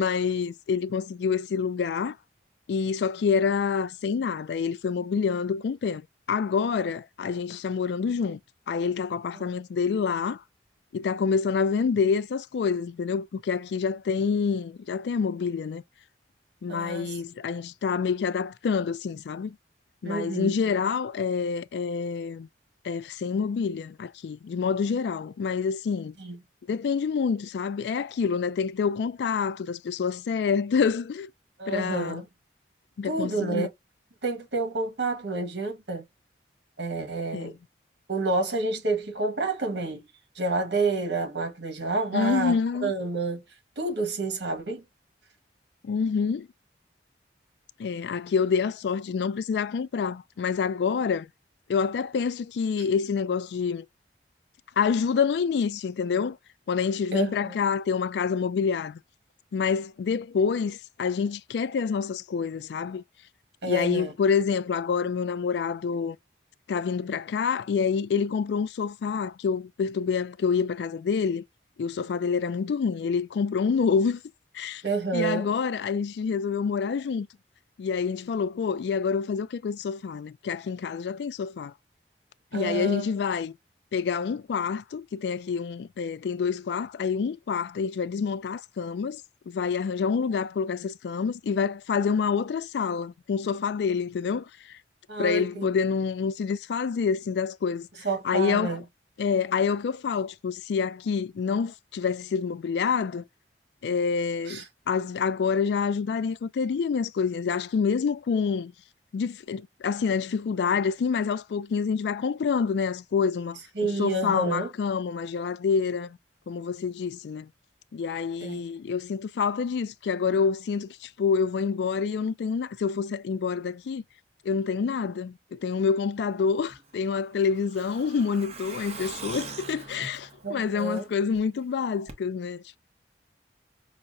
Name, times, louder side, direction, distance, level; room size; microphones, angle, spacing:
voice 1, 0.0-2.2 2.7-8.4 8.7-10.4 10.9-15.8 16.6-19.6 20.0-22.5 22.8-26.1 26.7-31.3 31.7-32.2 33.0-33.7 37.3-37.5 42.1-42.9 45.8-46.5 47.8-51.3 51.7-53.8 54.8-56.4 56.7-59.0 59.5-63.0 63.6-66.2 66.7-71.4 71.8-74.2 74.5-74.8 75.1-77.3 77.8-81.7 82.5-83.5 83.9-94.8 95.2-97.9 98.2-98.8 99.2-103.2 103.8-108.7 109.1-116.2 116.5-117.5 117.9-124.0 124.4-132.8, left 6 dB, 70° left, 0.3 m, -27 dB
voice 2, 16.7-17.2 20.0-20.5 26.2-26.4 31.6-32.2 33.0-33.7 34.2-36.0 36.8-37.5 38.1-40.0 40.3-42.5 42.8-43.4 43.8-44.8 57.1-57.6 63.6-64.1 74.8-75.5 82.5-83.1 95.1-95.7 98.0-98.8 104.5-104.6 113.7-114.7 118.4-118.6 130.4-131.0, right 3 dB, 75° right, 1.4 m, -29 dB
Truck, 126.7-131.4 131.7-131.8 132.1-132.2, right 4 dB, 35° right, 0.8 m, -42 dB
5.7 x 2.1 x 2.5 m
head